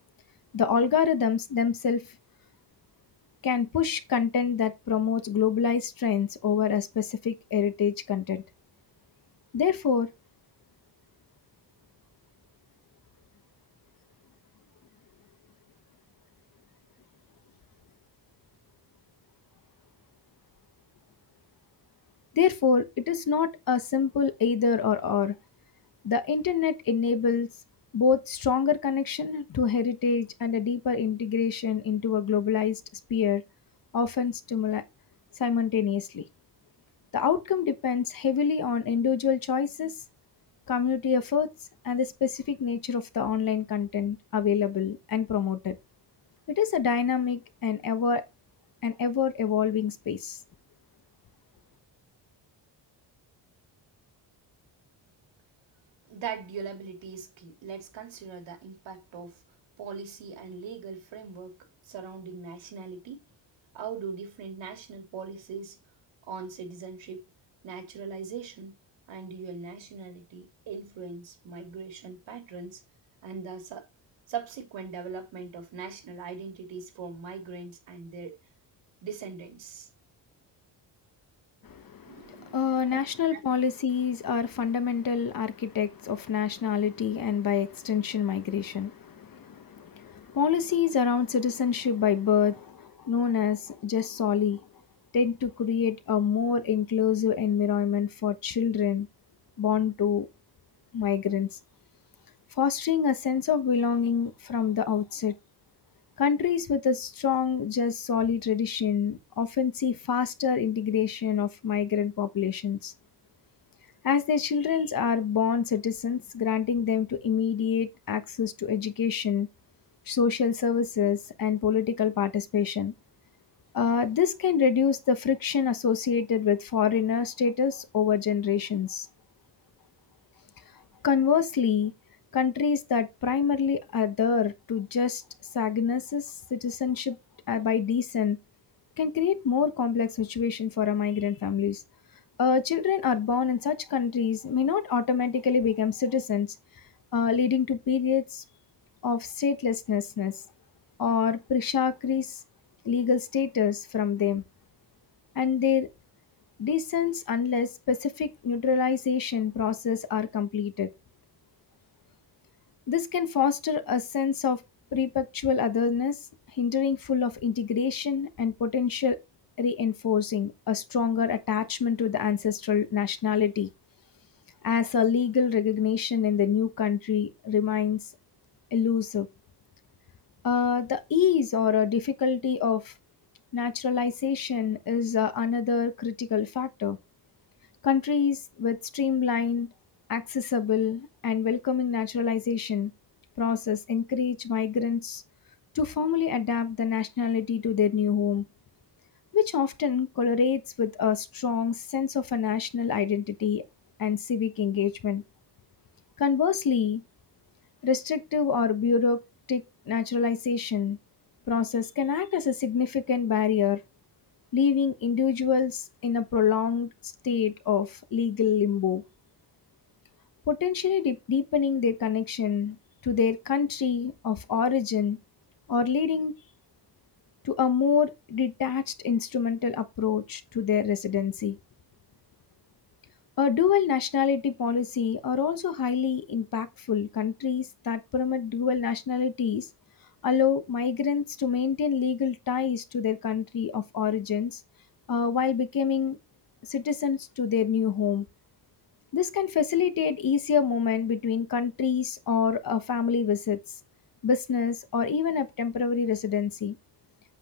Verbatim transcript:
The algorithms themselves can push content that promotes globalized trends over a specific heritage content. Therefore, therefore, it is not a simple either or or. The internet enables both stronger connection to heritage and a deeper integration into a globalized sphere, often stimuli- simultaneously. The outcome depends heavily on individual choices, community efforts, and the specific nature of the online content available and promoted. It is a dynamic and ever and ever evolving space. That durability is key. Let's consider the impact of policy and legal framework surrounding nationality. How do different national policies on citizenship, naturalization, and dual nationality influence migration patterns and the su- subsequent development of national identities for migrants and their descendants? Uh, national policies are fundamental architects of nationality and by extension migration. Policies around citizenship by birth, known as jus soli, tend to create a more inclusive environment for children born to migrants, fostering a sense of belonging from the outset. Countries with a strong jus soli tradition often see faster integration of migrant populations as their children are born citizens, granting them to immediate access to education, social services, and political participation. Uh, this can reduce the friction associated with foreigner status over generations. Conversely, countries that primarily adhere to just Sagina's citizenship uh, by descent can create more complex situation for a migrant families. Uh, children are born in such countries may not automatically become citizens, uh, leading to periods of statelessness or precarious legal status from them and their descents unless specific neutralization process are completed. This can foster a sense of perpetual otherness, hindering full of integration and potential reinforcing a stronger attachment to the ancestral nationality as a legal recognition in the new country remains elusive. Uh, the ease or a difficulty of naturalization is uh, another critical factor. Countries with streamlined, accessible, and welcoming naturalization process encourage migrants to formally adapt the nationality to their new home, which often correlates with a strong sense of a national identity and civic engagement. Conversely, restrictive or bureaucratic naturalization process can act as a significant barrier, leaving individuals in a prolonged state of legal limbo, potentially deep- deepening their connection to their country of origin or leading to a more detached instrumental approach to their residency. A dual nationality policy are also highly impactful. Countries that permit dual nationalities allow migrants to maintain legal ties to their country of origins uh, while becoming citizens to their new home. This can facilitate easier movement between countries or uh, family visits, business, or even a temporary residency.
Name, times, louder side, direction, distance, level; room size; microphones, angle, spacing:
voice 1, 0.5-2.1 3.4-8.4 9.5-10.1 22.3-25.3 26.0-27.5 27.9-32.8 33.1-33.4 33.9-34.8 35.4-36.2 37.1-39.9 40.7-41.5 41.8-45.8 46.5-48.2 48.8-50.4 81.7-94.6 95.1-99.1 99.6-100.3 100.9-101.5 102.6-105.3 106.2-112.9 114.0-119.5 120.1-122.9 123.7-129.1 131.0-131.9 132.3-135.2 135.5-137.2 137.5-138.4 139.0-141.8 142.4-146.5 147.1-148.4 149.0-150.4 151.0-152.4 152.8-154.4 155.3-155.9 156.6-160.9 162.9-164.6 164.9-166.2 166.6-169.2 169.6-173.7 174.6-178.0 178.7-179.3 180.4-182.9 183.5-187.0 187.8-189.7 190.1-192.9 193.4-195.2 195.7-198.4 199.3-203.6 204.0-205.2 206.2-207.0 207.8-209.2 209.5-211.0 211.5-213.8 214.5-219.0 220.5-222.8 223.0-225.2 225.7-226.3 227.4-231.6 233.4-239.7 240.2-244.6 245.1-246.2 246.7-248.2 249.1-253.6 254.2-256.8, left 7 dB, 50° left, 1.2 m, -26 dB
voice 2, 56.1-59.4 59.8-61.6 61.8-63.2 63.7-65.8 66.3-67.3 67.6-68.7 69.1-72.8 73.2-73.9 74.3-78.4 79.0-79.9 82.0-83.0 83.3-83.4, right 5 dB, 85° right, 3.0 m, -40 dB
8.1 x 7.6 x 3.0 m
cardioid pair, 120°, 45 cm